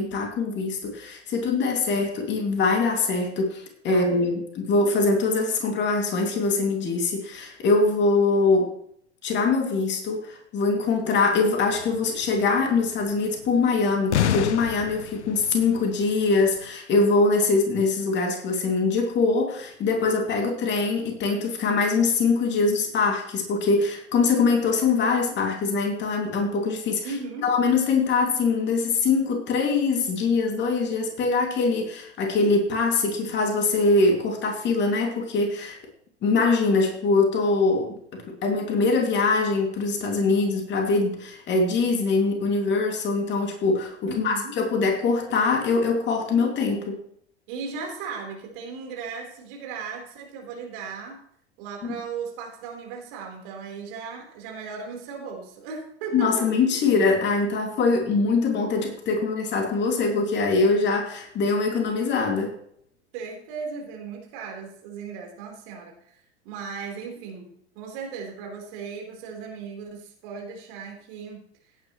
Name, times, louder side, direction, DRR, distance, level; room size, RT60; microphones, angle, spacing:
voice 1, 0.0-8.7 9.2-27.0 27.4-35.8 36.2-37.9 38.4-47.0 51.8-51.9 56.1-62.5, left 4 dB, 30° left, 2 dB, 2.7 m, -23 dB
voice 2, 3.9-4.3 27.0-27.5 44.1-44.6 47.5-51.2 51.6-56.7 59.2-59.3 63.1-66.2 66.4-71.4, right 5 dB, 50° right, 1 dB, 4.3 m, -37 dB
sound 1, 11.7-16.6, left 10 dB, 70° left, 0.7 m, -30 dB
17.0 x 9.4 x 3.2 m, 0.66 s
figure-of-eight pair, 95°, 35 cm